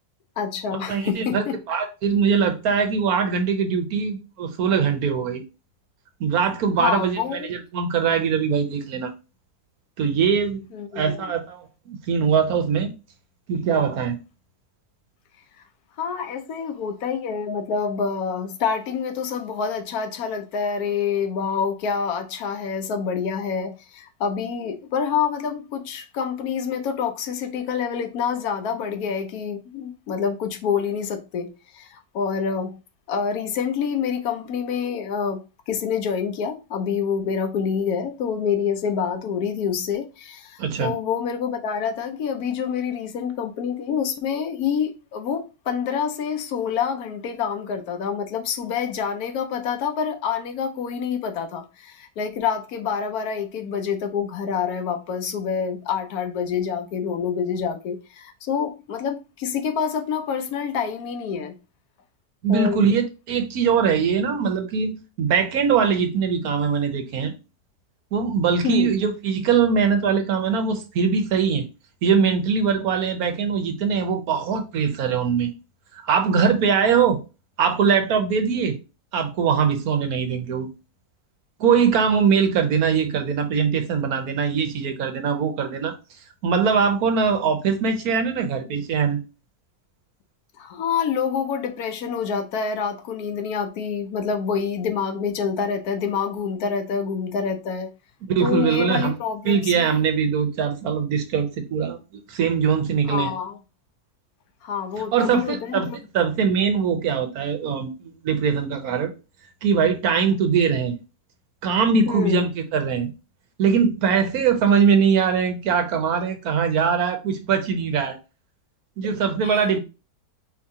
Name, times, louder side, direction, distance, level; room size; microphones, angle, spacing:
voice 1, 0.4-1.6 6.8-7.5 10.7-11.3 16.0-32.8 33.1-35.4 35.7-61.6 62.5-62.9 68.6-69.0 90.6-97.9 98.4-100.0 103.1-103.6 104.6-106.0 112.1-112.4 119.4-119.6, left 6 dB, 70° left, 1.2 m, -27 dB
voice 2, 0.9-5.4 6.2-7.2 7.5-9.1 10.0-10.6 10.9-12.9 13.5-14.2 40.6-40.9 62.4-67.3 68.1-71.7 72.0-75.5 76.0-77.2 77.6-78.8 79.1-80.7 81.6-85.9 86.4-89.2 98.3-99.2 99.4-103.3 105.1-105.9 106.1-109.1 109.6-111.0 111.6-113.1 113.6-118.2 119.0-119.8, right 6 dB, 70° right, 1.3 m, -22 dB
4.4 x 2.9 x 3.6 m
omnidirectional pair, 1.7 m